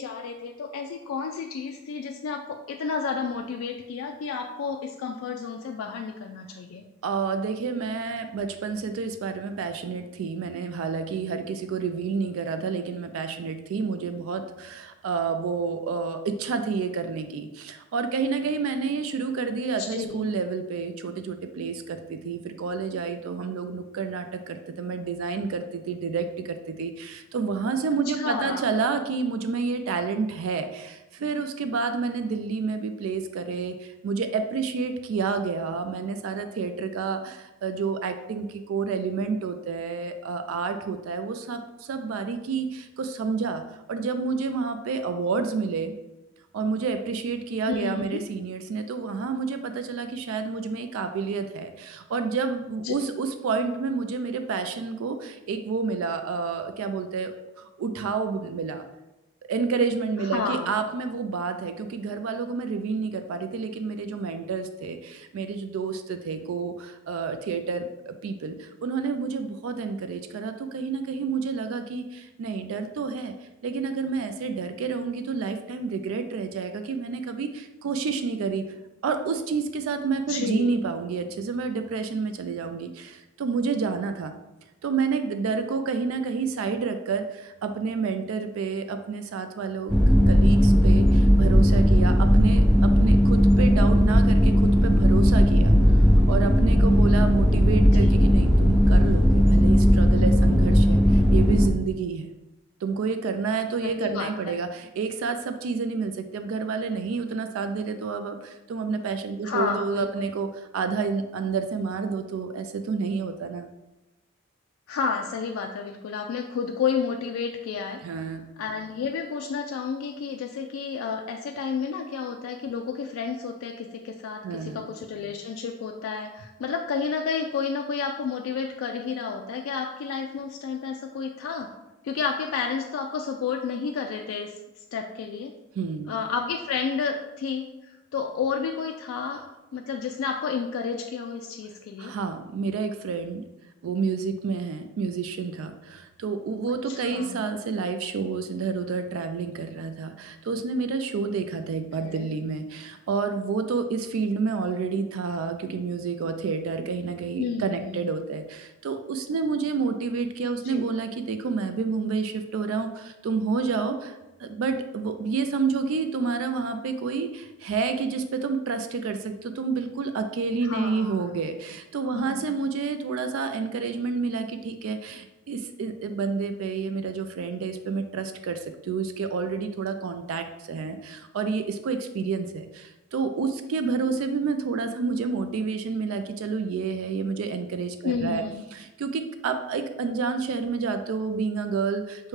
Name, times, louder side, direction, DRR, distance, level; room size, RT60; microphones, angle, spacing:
voice 1, 0.0-6.8 19.8-20.3 28.2-28.6 47.7-48.2 52.8-52.9 60.3-60.8 80.3-80.8 98.0-98.1 100.1-100.6 103.8-104.6 109.4-110.0 114.9-118.0 118.6-131.7 132.0-135.5 136.1-139.4 139.7-142.1 146.9-147.4 152.0-152.3 157.4-158.0 160.6-160.8 170.6-171.3 172.1-172.5 188.0-188.6, left 6 dB, 85° left, 2 dB, 0.3 m, -31 dB
voice 2, 7.0-43.6 43.9-45.9 46.5-58.9 59.5-73.3 73.6-78.6 79.0-84.3 84.8-90.0 90.3-95.7 96.3-102.3 102.8-113.7 118.0-118.4 124.4-124.8 135.8-136.1 142.0-143.4 143.8-188.4 188.7-192.3, right 5 dB, 85° right, 8 dB, 0.3 m, -29 dB
sound 1, 89.9-101.7, equal, 5° right, 0.3 m, -17 dB
6.3 x 2.2 x 3.2 m, 1.0 s
head